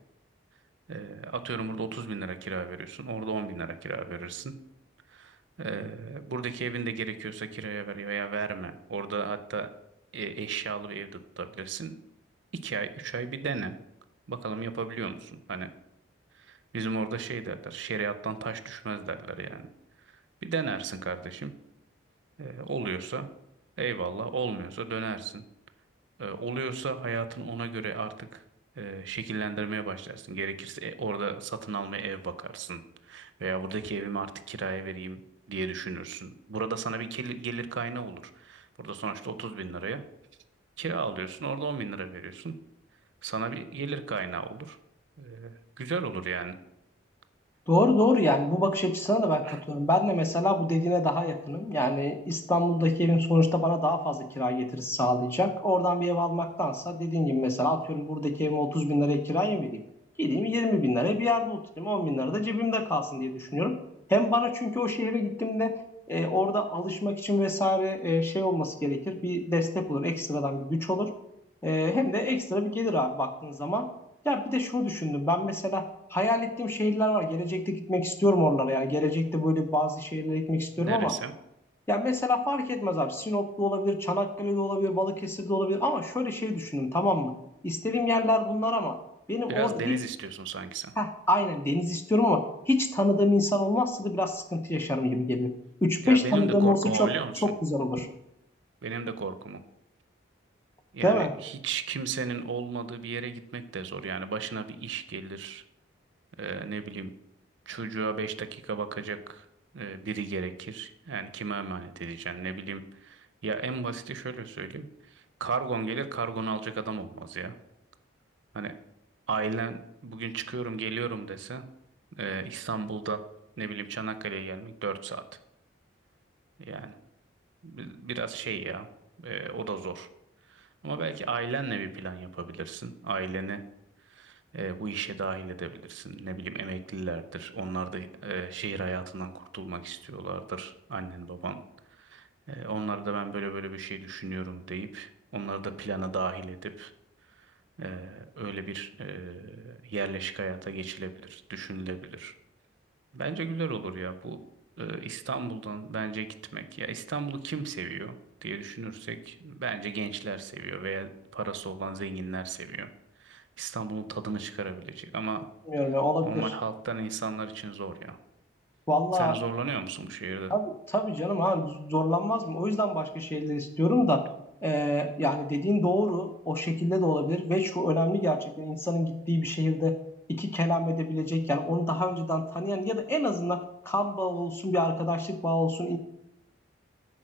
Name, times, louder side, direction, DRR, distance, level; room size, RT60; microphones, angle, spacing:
voice 1, 0.9-4.5 5.1-9.7 10.1-11.1 11.4-12.0 12.6-13.7 14.3-15.7 16.5-19.7 20.4-21.5 22.4-23.3 23.8-25.4 26.2-28.4 28.8-32.8 33.1-40.0 40.8-42.6 43.2-44.8 45.2-46.6 49.4-49.6 80.8-81.3 89.5-90.9 96.0-97.4 98.8-99.6 100.9-105.6 106.4-107.1 107.7-109.5 109.7-114.9 115.4-117.5 118.5-118.7 119.3-121.6 122.2-123.2 123.6-125.2 126.6-127.0 127.6-128.9 129.2-130.1 130.5-133.6 134.1-141.6 142.0-146.9 147.8-152.3 153.1-154.4 154.8-162.9 163.2-165.5 166.2-168.2 169.1-170.5, right 4 dB, 70° right, 12 dB, 0.5 m, -34 dB
voice 2, 47.7-59.8 60.2-63.7 64.1-65.8 66.1-71.1 71.6-73.9 74.2-81.2 81.9-87.3 87.6-89.0 89.3-90.0 91.0-95.5 95.8-97.1 97.4-98.1 101.0-101.3 165.7-166.5 168.9-169.4 170.5-174.2 174.6-180.0 180.3-186.0, left 1 dB, 10° left, 6 dB, 0.6 m, -26 dB
8.6 x 4.4 x 6.3 m, 0.84 s
head